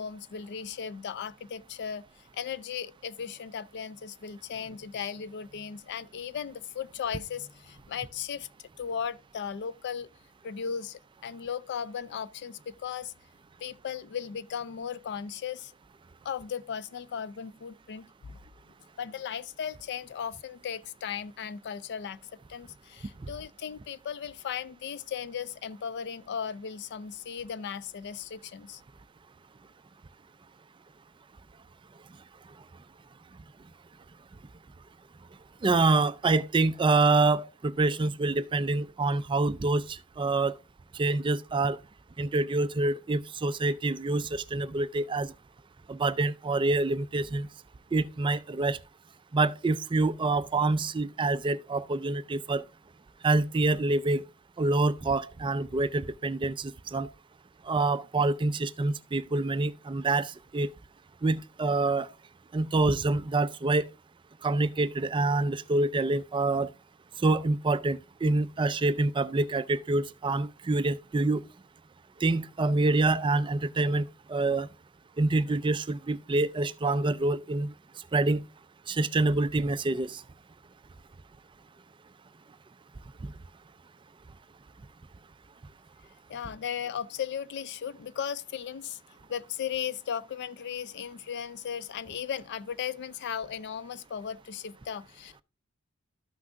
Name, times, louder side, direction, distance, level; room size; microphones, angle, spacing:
voice 1, 0.0-2.0 2.3-8.5 8.8-10.1 10.4-13.1 13.6-15.7 16.2-18.4 19.0-22.2 22.5-28.8 86.3-89.0 89.3-95.4, left 7 dB, 50° left, 0.4 m, -36 dB
voice 2, 35.6-40.5 40.9-41.8 42.2-45.3 45.9-47.5 47.9-48.8 49.3-52.7 53.2-54.2 54.6-57.1 57.6-60.7 61.2-62.1 62.5-63.9 64.4-66.7 67.2-71.4 72.2-74.7 75.2-77.7 78.1-78.4 78.9-80.2, right 2 dB, 20° right, 0.3 m, -26 dB
13.0 x 6.0 x 2.5 m
head